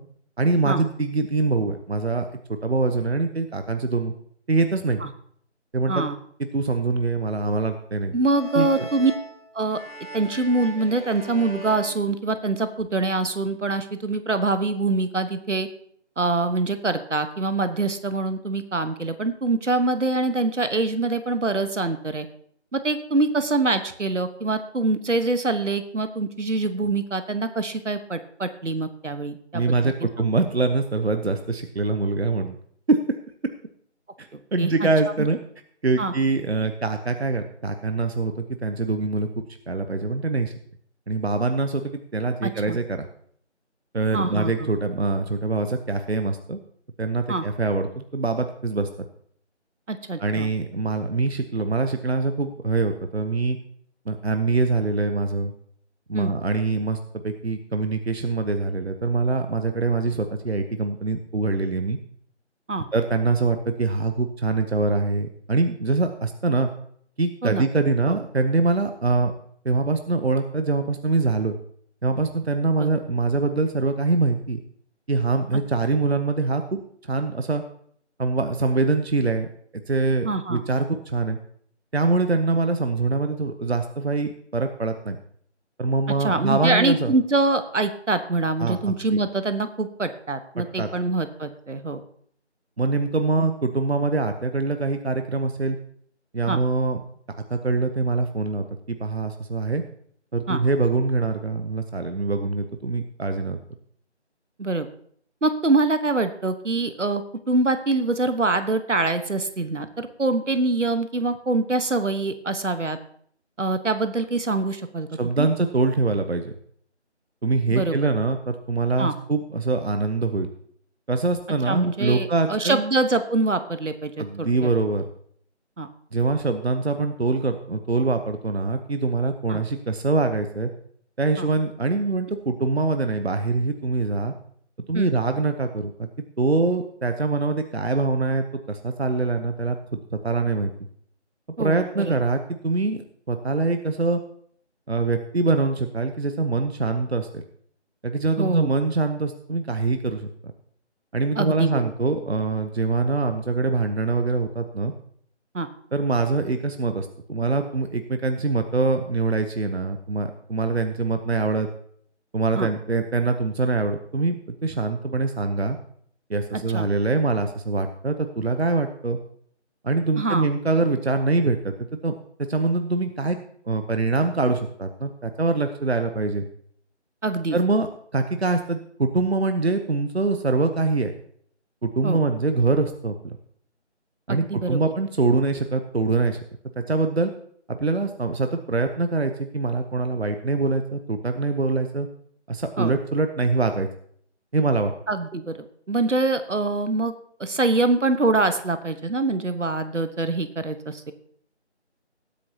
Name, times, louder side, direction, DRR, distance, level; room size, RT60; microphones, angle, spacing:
voice 1, 0.4-2.3 2.6-4.1 4.5-5.0 5.7-6.1 6.4-8.2 8.5-8.7 29.5-32.6 32.9-33.0 34.2-35.4 35.8-39.3 39.7-40.5 41.1-43.1 43.9-46.6 47.0-48.9 50.2-53.6 54.1-55.5 56.1-62.0 62.9-66.7 67.2-69.3 69.6-71.5 72.0-74.6 75.1-77.6 78.2-79.5 79.9-81.4 81.9-85.2 85.8-87.1 88.6-88.9 90.8-90.9 92.8-95.8 96.3-97.0 97.3-99.8 100.3-103.6 115.2-116.5 117.4-120.5 121.1-122.8 124.2-125.0 126.1-130.7 131.2-134.3 134.9-136.1 136.4-140.7 141.6-144.2 144.9-147.4 148.0-150.3 151.1-154.9 155.9-161.7 162.3-165.8 166.3-169.2 169.8-171.7 172.0-172.1 172.5-173.4 173.7-176.5 177.5-181.1 181.8-183.4 184.3-186.4 186.8-187.3 187.7-192.1 192.5-193.9 194.5-194.9, right 3 dB, 65° right, 8 dB, 0.9 m, -24 dB
voice 2, 8.1-9.1 9.5-9.8 10.1-15.7 16.2-22.3 22.7-29.9 34.3-34.9 36.0-36.1 42.4-42.8 44.1-44.7 47.3-47.5 49.9-50.5 56.1-56.3 62.7-62.9 67.4-67.6 68.1-68.2 72.8-72.9 80.2-80.6 82.5-82.6 86.2-92.0 93.4-93.5 96.5-96.6 100.5-100.6 104.6-104.9 105.4-113.0 113.6-115.1 115.4-115.5 117.7-118.0 119.0-119.1 121.7-124.7 125.8-125.9 129.5-129.6 131.4-131.5 134.9-135.1 141.6-142.1 148.4-148.7 151.4-151.8 155.5-155.7 162.5-162.7 166.7-166.9 170.2-170.5 177.2-177.6 182.0-182.2 184.3-184.8 192.8-192.9 195.1-197.1 197.4-201.1, right 3 dB, 85° right, 10 dB, 1.3 m, -24 dB
sound 1, 8.2-12.9, right 1 dB, 70° left, 4.8 m, -40 dB
19.0 x 8.5 x 2.9 m, 0.63 s
figure-of-eight pair, 180°, 35 cm